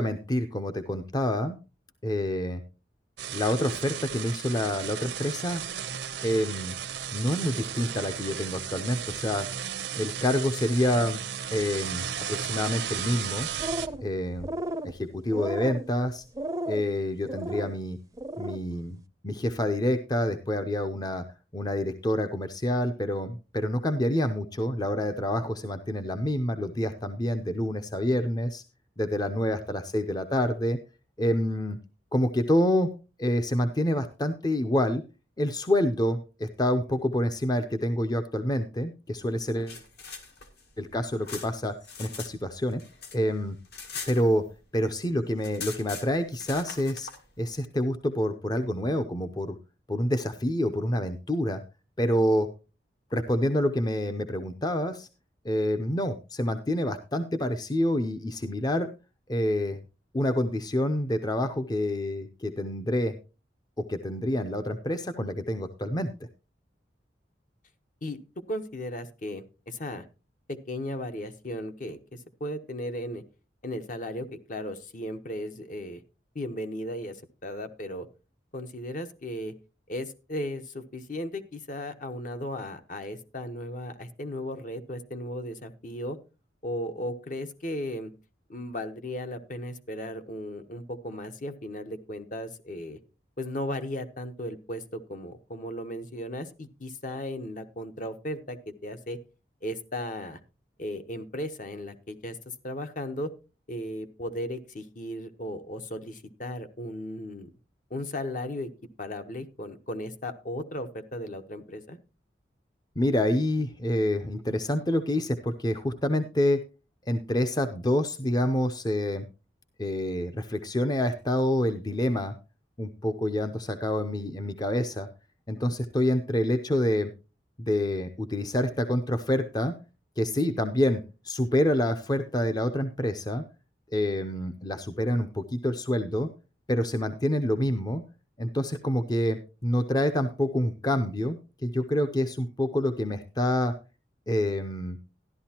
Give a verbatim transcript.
mentir, como te contaba, eh, la otra oferta que me hizo la, la otra empresa em, no es muy distinta a la que yo tengo actualmente. O sea, el cargo sería em, aproximadamente el mismo, em, ejecutivo de ventas. Eh, yo tendría mi, mi, mi jefa directa, después habría una, una directora comercial, pero, pero no cambiaría mucho. La hora de trabajo se mantienen las mismas, los días también, de lunes a viernes, desde las nueve hasta las seis de la tarde. Em, como que todo eh, se mantiene bastante igual. El sueldo está un poco por encima del que tengo yo actualmente, que suele ser el, el caso de lo que pasa en estas situaciones. Em, pero, pero sí, lo que me, lo que me atrae quizás es, es este gusto por, por algo nuevo, como por, por un desafío, por una aventura. Pero respondiendo a lo que me, me preguntabas, eh, no, se mantiene bastante parecido y, y similar. eh, una condición de trabajo que, que tendré o que tendría en la otra empresa con la que tengo actualmente. ¿Y tú consideras que esa pequeña variación que, que se puede tener en, en el salario, que claro, siempre es eh, bienvenida y aceptada, pero consideras que es eh, suficiente quizá aunado a, a esta nueva, a este nuevo reto, a este nuevo desafío, o, o crees que mm, valdría la pena esperar un, un poco más y a final de cuentas eh, pues no varía tanto el puesto como, como lo mencionas y quizá en la contraoferta que te hace esta eh, empresa en la que ya estás trabajando, eh, poder exigir o, o solicitar un, un salario equiparable con, con esta otra oferta de la otra empresa? Mira, ahí eh, interesante lo que dices, porque justamente entre esas dos, digamos, eh, eh, reflexiones ha estado el dilema un poco llevándose a cabo en mi, en mi cabeza. Entonces estoy entre el hecho de, de utilizar esta contraoferta, que sí, también supera la oferta de la otra empresa, em, la superan un poquito el sueldo, pero se mantienen lo mismo. Entonces como que no trae tampoco un cambio, que yo creo que es un poco lo que me está, em,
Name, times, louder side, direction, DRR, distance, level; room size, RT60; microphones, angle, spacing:
voice 1, 0.0-1.6 2.0-2.6 3.3-5.6 6.2-6.8 7.1-9.5 9.9-11.2 11.5-13.5 14.0-14.5 14.8-16.2 16.7-18.0 18.4-21.2 21.5-28.6 29.0-30.8 31.2-31.8 32.1-32.9 33.2-35.0 35.4-39.8 40.8-41.7 42.0-42.8 43.1-43.6 44.1-44.4 44.7-47.1 47.4-49.6 49.9-51.6 52.0-52.5 53.1-55.1 55.4-58.9 59.3-59.8 60.1-63.1 63.8-66.1 113.0-116.6 117.1-119.3 119.8-122.3 122.8-125.1 125.5-127.1 127.6-129.7 130.2-133.4 133.9-136.3 136.7-138.0 138.4-143.7 144.3-145.0, left 1 dB, 25° left, 8 dB, 0.6 m, -27 dB
sound 1, 3.2-13.9, right 8 dB, 75° right, 0.7 m, -35 dB
sound 2, 13.5-14.1 14.4-14.9 15.3-15.9 16.3-16.8 17.3-17.7 18.1-18.6, right 1 dB, 20° right, 0.6 m, -33 dB
sound 3, 39.4-42.3 42.6-44.8 45.1-45.2 45.4-47.2, left 5 dB, 65° left, 1.8 m, -41 dB
voice 2, 68.5-70.0 70.7-73.2 73.6-76.0 76.3-78.1 78.5-79.5 79.9-86.2 86.6-88.1 88.5-93.0 93.4-99.2 99.6-100.4 100.8-102.4 102.6-103.3 103.7-107.5 107.9-108.7 109.0-112.0, left 1 dB, 50° left, 8 dB, 1.0 m, -36 dB
13.5 x 11.5 x 2.9 m, 0.31 s
head